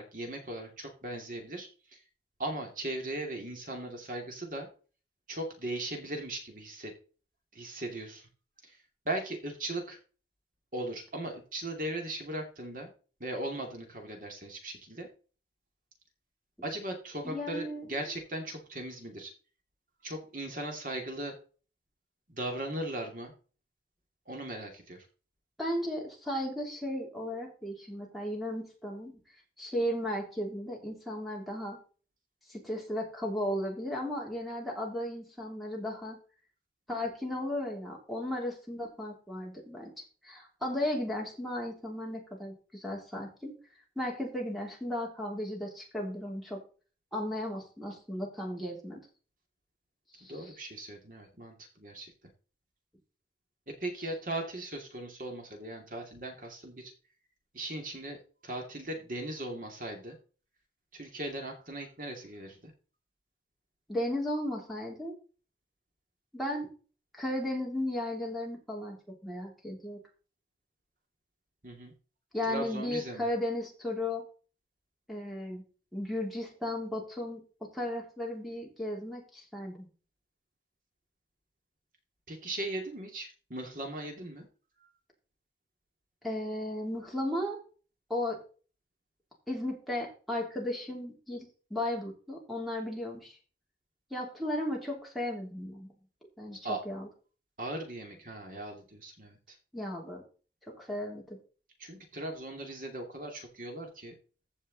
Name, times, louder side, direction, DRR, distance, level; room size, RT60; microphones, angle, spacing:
voice 1, 0.0-2.0 2.4-4.7 5.3-6.9 7.5-8.3 8.6-8.8 9.0-10.0 10.7-12.9 13.2-15.1 16.6-19.3 20.0-21.4 22.3-23.3 24.3-25.1 50.2-52.1 53.7-56.9 57.5-60.2 60.9-62.7 71.6-71.9 72.4-73.3 82.3-84.5 84.8-84.9 96.6-96.8 97.6-99.6 101.8-104.1, right 1 dB, 50° right, 3 dB, 2.6 m, -38 dB
voice 2, 17.2-17.9 25.6-29.2 29.6-31.8 32.5-36.2 36.9-39.9 40.2-43.5 43.9-46.6 47.1-49.0 50.2-50.3 63.9-65.1 66.3-66.7 67.1-69.0 69.2-70.0 72.3-74.2 75.1-75.6 75.9-79.9 86.2-87.6 88.1-88.4 89.5-93.4 94.1-95.9 96.4-97.1 99.7-100.2 100.8-101.4, left 1 dB, ahead, -1 dB, 3.3 m, -35 dB
15.0 x 5.4 x 4.1 m, 0.37 s
head